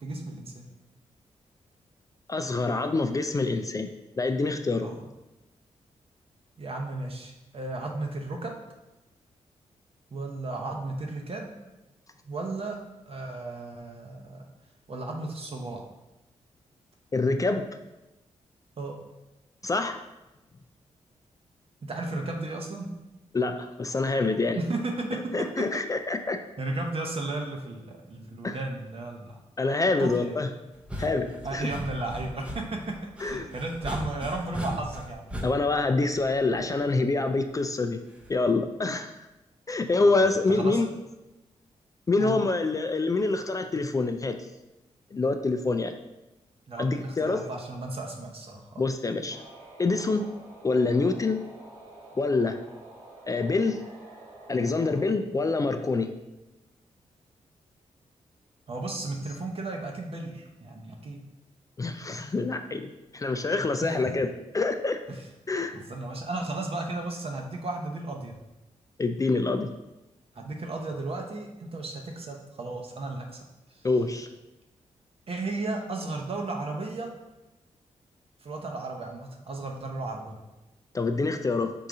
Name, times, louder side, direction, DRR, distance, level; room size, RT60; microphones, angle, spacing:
voice 1, 0.0-0.7 4.8-5.1 6.6-8.6 10.1-11.5 12.2-12.8 13.1-14.4 14.9-15.9 18.8-19.0 21.8-22.9 24.5-25.5 26.6-29.4 30.0-30.4 31.4-35.3 40.0-40.9 42.2-42.4 46.7-48.9 58.7-61.2 63.8-64.0 65.1-65.3 65.7-68.4 70.3-73.4 73.7-73.9 75.3-77.1 78.4-80.4, right 2 dB, 50° right, 2 dB, 0.8 m, -34 dB
voice 2, 2.3-3.9 4.2-4.9 17.1-17.7 19.6-20.0 23.3-24.6 25.3-26.4 28.4-28.6 29.6-30.5 31.0-31.7 33.2-33.5 35.4-38.0 38.3-39.1 39.7-40.9 42.1-44.4 45.1-45.9 46.8-47.4 48.8-49.4 49.8-50.2 50.6-51.4 52.2-52.6 53.3-53.8 54.5-56.1 61.8-65.0 65.5-65.8 69.0-69.7 73.8-74.3 80.9-81.7, left 3 dB, 30° left, 7 dB, 0.3 m, -26 dB
sound 1, 30.7-36.8 38.2-38.6, equal, 10° right, 0.7 m, -38 dB
sound 2, 49.3-55.1, right 2 dB, 85° right, 1.3 m, -49 dB
3.7 x 2.7 x 4.7 m, 1.0 s
cardioid pair, 60°, 12 cm